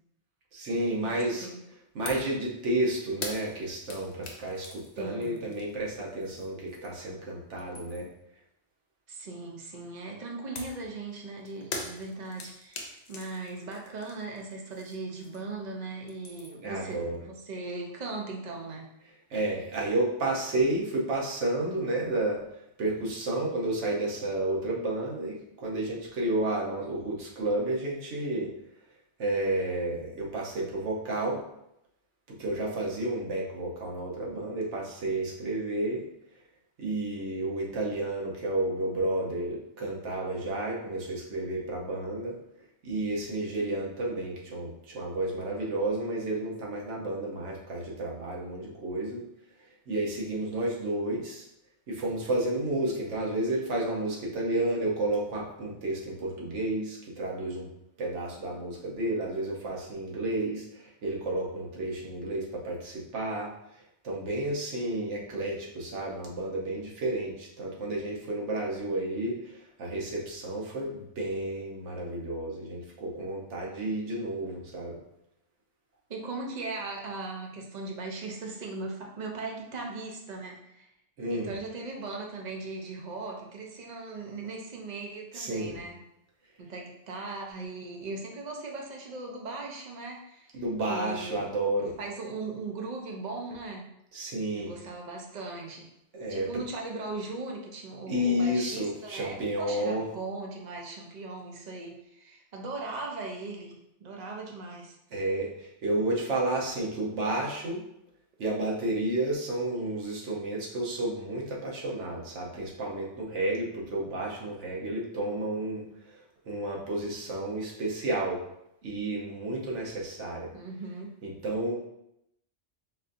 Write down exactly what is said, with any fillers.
Sim, mais, mais de, de texto, né? A questão para ficar escutando e também prestar atenção no que está sendo cantado, né? Sim, sim, é tranquiliza a gente, né, de, de verdade. Mas bacana essa história de, de banda, né? E você, Adoro. você canta então, né? É, aí eu passei, fui passando, né, da percussão quando eu saí dessa outra banda e quando a gente criou a, o Roots Club, a gente, é, eu passei pro vocal, porque eu já fazia um back vocal na outra banda e passei a escrever e o italiano, que é o meu brother, cantava já e começou a escrever para a banda. E esse nigeriano também, que tinha, um- tinha uma voz maravilhosa, mas ele não tá mais na banda mais por causa de trabalho, um monte de coisa. E aí seguimos nós dois e fomos fazendo música. Então, às vezes, ele faz uma música italiana, eu coloco uma- um texto em português que traduz um pedaço da música dele, às vezes eu faço em inglês, ele coloca um trecho em inglês para participar. Então, bem assim, eclético, sabe? Uma banda bem diferente. Tanto quando a gente foi no Brasil aí, a recepção foi bem maravilhosa. A gente ficou com vontade de ir de novo, sabe? E como que é a, a questão de baixista, assim? Meu, fa- meu pai é guitarrista, né? Então ele Hum, já teve banda também de, de rock, cresci no- nesse meio também, sim. né? Muita guitarra e, e eu sempre gostei bastante do, do baixo, né? Do baixo, E adoro. faz um, um groove bom, né? Eu Sim. gostava bastante. Tipo no Charlie Brown júnior, que tinha o, o Isso, baixista, né? Poxa, era champignon. bom demais, Champion, isso aí. Adorava ele, adorava demais. Eu vou te falar assim que o baixo e a bateria são os instrumentos que eu sou muito apaixonado, sabe? Principalmente no reggae, porque o baixo no reggae ele toma um- uma posição especial e muito necessária. Uhum. Então,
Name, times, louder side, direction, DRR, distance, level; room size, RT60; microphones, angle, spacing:
voice 1, 0.5-1.5 1.9-8.1 16.6-17.2 19.3-22.4 22.8-28.5 29.2-31.4 32.3-36.0 36.8-42.4 42.8-49.2 49.9-51.4 51.9-57.7 58.0-75.0 81.2-81.5 85.3-85.8 90.5-92.0 94.1-94.7 96.1-96.5 98.1-100.0 105.1-107.8 108.4-118.4 118.8-120.5 121.2-121.7, right 1 dB, 85° right, -3 dB, 1.2 m, -31 dB
voice 2, 1.0-1.6 5.0-5.5 9.1-18.9 76.1-80.9 81.3-86.0 86.6-90.6 90.9-91.5 92.0-93.9 94.5-95.9 96.3-105.0 120.5-121.2, right 3 dB, 45° right, 0 dB, 0.6 m, -39 dB
sound 1, 2.1-2.3 2.6-7.1 7.4-8.2 10.6-15.7 15.9-16.7, left 3 dB, 70° left, 0.9 m, -43 dB
4.2 x 2.6 x 2.5 m, 0.81 s
omnidirectional pair, 1.2 m